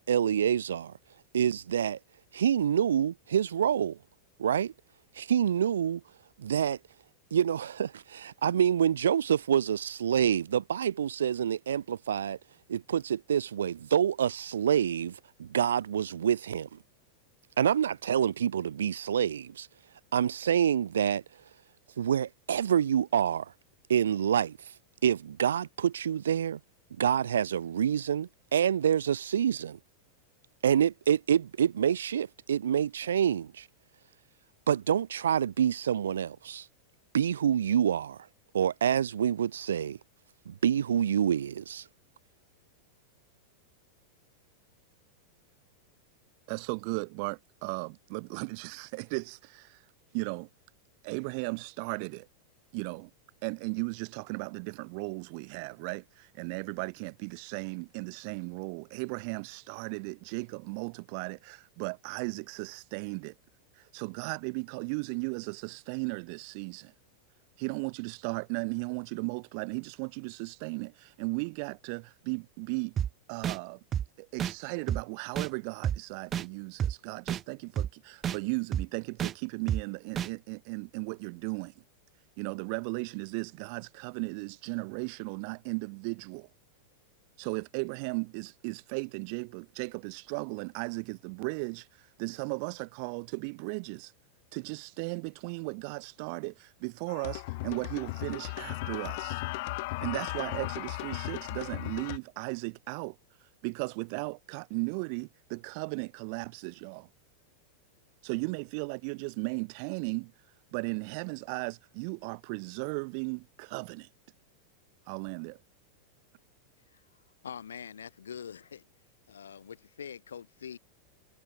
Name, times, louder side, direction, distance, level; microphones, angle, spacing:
voice 1, 0.1-0.9 1.3-2.0 2.3-4.0 4.4-4.7 5.2-6.0 6.4-6.8 7.3-12.4 12.7-16.8 17.6-19.7 20.1-21.2 22.0-23.5 23.9-24.7 25.0-26.6 27.0-29.8 30.6-33.7 34.7-36.7 37.1-38.3 38.5-40.0 40.5-41.8, right 9 dB, 65° right, 0.8 m, -27 dB
voice 2, 46.5-49.8 50.1-50.5 51.0-52.3 52.7-53.1 53.4-63.3 63.8-66.9 67.6-73.0 73.3-73.8 74.2-81.7 82.4-86.5 87.4-91.9 92.2-94.1 94.5-99.4 100.0-103.2 103.6-107.1 108.2-110.3 110.7-114.1 115.1-115.6, right 37 dB, 45° right, 2.1 m, -36 dB
sound 1, 73.0-73.1 73.4-73.6 73.9-74.0 74.4-74.5 74.9-75.0 75.4-75.5 75.8-76.0 76.3-76.4 76.8-76.9 77.3-77.4 77.8-77.9 78.2-78.4 78.7-78.8 79.2-79.3 79.7-79.8 80.2-80.3, right 9 dB, 25° right, 0.6 m, -29 dB
sound 2, 97.1-102.2, left 23 dB, 50° left, 0.4 m, -36 dB
voice 3, 117.4-118.8 119.3-120.8, left 8 dB, 70° left, 2.3 m, -44 dB
figure-of-eight pair, 90°, 0 cm